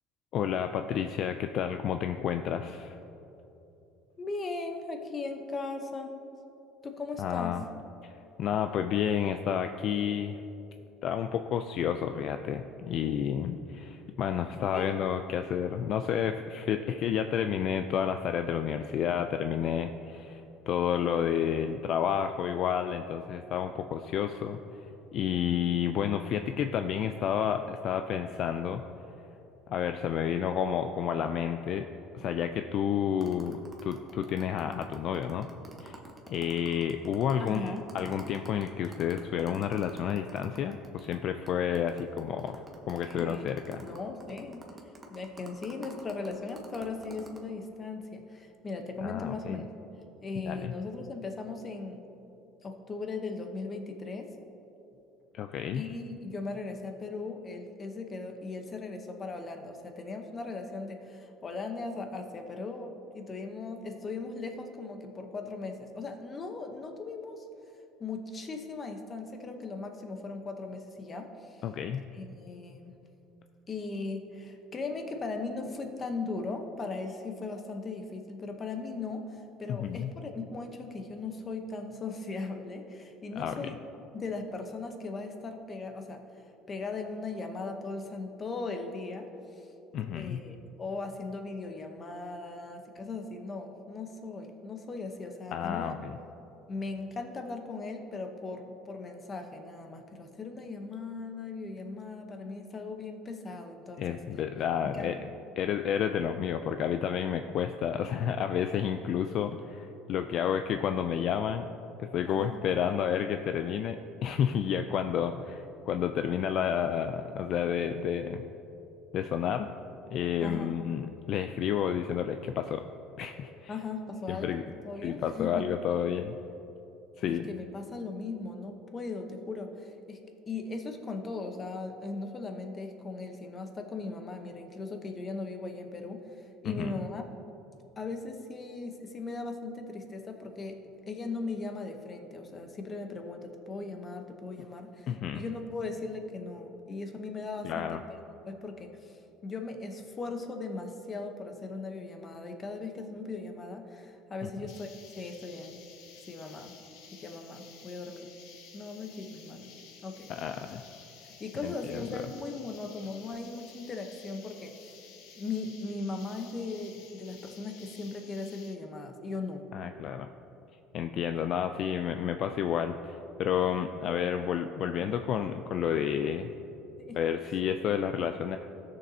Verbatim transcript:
Hola Patricia, ¿qué tal? ¿Cómo te encuentras? Bien, aquí en casa. ¿Tú cómo Ah, estás? nada, pues bien, estaba aquí, estaba un poco ocioso, fíjate, y bueno, estaba ¿Qué? viendo qué hacer. No sé, fi- es que ya terminé todas las tareas de la universidad, terminé todo lo del trabajo igual, entonces estaba un poco ocioso. Y bueno, fíjate que también estaba, estaba pensando. A ver, se me vino como, como a la mente, o sea, ya que tú, tú, tú tienes a, a tu novio, ¿no? Eh, ¿hubo algún, Ajá. algún tiempo en el que ustedes tuvieron una relación a distancia? ¿O siempre fue así como, como que estuvieron Sí, cerca? no, sí. Es que en sí nuestra relación hasta ahora sigue siendo a distancia. Mira, te comento Ah, ok. más o menos. Eh, Dale. nosotros empezamos en octubre del dos mil veintitrés Ok. y yo me regresé a Perú, él, él se quedó y él se regresó para Holanda. O sea, teníamos una relación de Holanda hacia, hacia Perú y tuvimos, estuvimos lejos como que por cuatro meses. O sea, no, no tuvimos muchísima distancia, creo que lo máximo fueron cuatro meses y ya. Ok. Eh, y créeme que para mí no fue tan duro, para él sí fue bastante difícil, pero para mí no, pero es Ujú. por el mismo hecho que yo no soy tan sociable y no Ah, ok. soy de las personas que va a estar pegada, o sea, pegada en una llamada todo el, san- todo el día Ujú. eh, o haciendo videollamadas y cosas así. No, no soy, no soy así, o sea, a mí Ah, me, ok. me encanta hablar con él, pero por, por mensaje nada más. Pero hacer una llamada, videollamada, para mí es algo bien pesado. Es Entonces, en verdad, cambio, eh, eres, eres de los míos, porque a mí también me cuesta, o sea, a veces incluso lo que hago es que cuando me llaman, estoy como ajá, esperando a ver que termine, y ya cuando, cuando termina la, o sea, de, de, de sonar, ajá, em, les escribo diciéndoles qué pasó. ajá, ¿pasó Siempre algo? ¿Todo si bien? pasó algo, todo bien. Es Sí, que me pasa lo mismo, no puedo, te juro. Es que- y eso es con todo, o sea, eh, no solamente es con él, sino hasta con mi mamá. Mira, incluso que yo ya no vivo allá en Perú y mi ujú, mamá a veces sí, sí sí me da bastante tristeza porque ella no me llama de frente, o sea, siempre me pregunta, ¿te puedo llamar? ¿Te puedo llamar? Y ujú, yo no puedo decirle que no. Y eso a mí me da bastante claro, pena, pues porque yo me esfuerzo demasiado por hacer una videollamada y cada vez que hacemos videollamada, a veces yo ujú. estoy, sí, estoy bien, sí, mamá, y ya mamá, voy a dormir. No, no hay chismes, mami. Ok, Ah, así. Y cosas así, o sea, es entiendo. muy monótono, no hay mucha interacción porque mi, mi mamá es de, de las personas que siempre quiere hacer videollamadas y yo no. Ah, claro. Entiendo, nada, sí, me, me pasa igual. Pero, mm, a ver, vol- volviendo con, con lo de, a ver, si esto de las relaciones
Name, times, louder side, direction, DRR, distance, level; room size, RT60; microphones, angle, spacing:
voice 1, 0.3-3.0 7.2-7.6 8.4-10.4 11.0-24.6 25.1-28.8 29.7-31.9 32.1-35.5 35.8-36.0 36.3-42.6 42.9-43.8 49.0-49.6 50.4-50.7 55.3-55.8 71.6-72.0 79.7-80.1 83.4-83.7 89.9-90.4 95.5-96.2 104.0-105.2 105.6-111.7 112.0-118.4 119.1-119.7 120.1-122.8 123.2-123.7 124.3-124.6 125.0-126.3 127.2-127.5 136.6-136.9 145.1-145.4 147.6-148.0 154.4-154.5 160.3-160.8 161.6-162.2 169.7-170.3 170.9-176.5 177.2-178.6, left 8 dB, 50° left, 7 dB, 0.3 m, -30 dB
voice 2, 4.2-6.2 6.8-7.6 14.7-14.9 37.4-37.9 43.1-43.5 43.8-44.7 45.1-49.7 50.2-52.0 52.6-54.3 55.7-67.4 68.0-71.6 72.1-73.0 73.7-83.8 84.1-86.2 86.7-89.3 89.6-89.7 90.1-96.0 96.7-104.2 104.8-105.2 112.3-112.6 120.4-120.8 123.7-125.7 127.3-130.2 130.5-137.2 138.0-140.8 141.1-148.0 148.4-155.8 156.2-156.7 157.1-158.3 158.7-159.7 160.0-160.7 161.4-164.9 165.4-169.7 177.0-177.2, left 3 dB, 25° left, 5 dB, 0.8 m, -38 dB
sound 1, 33.2-41.2 41.5-41.6 41.7-47.4, right 2 dB, 15° right, 0.9 m, -49 dB
sound 2, 154.7-168.8, left 7 dB, 85° left, 0.9 m, -53 dB
16.5 x 6.6 x 2.8 m, 2.9 s
cardioid pair, 145°, 0 cm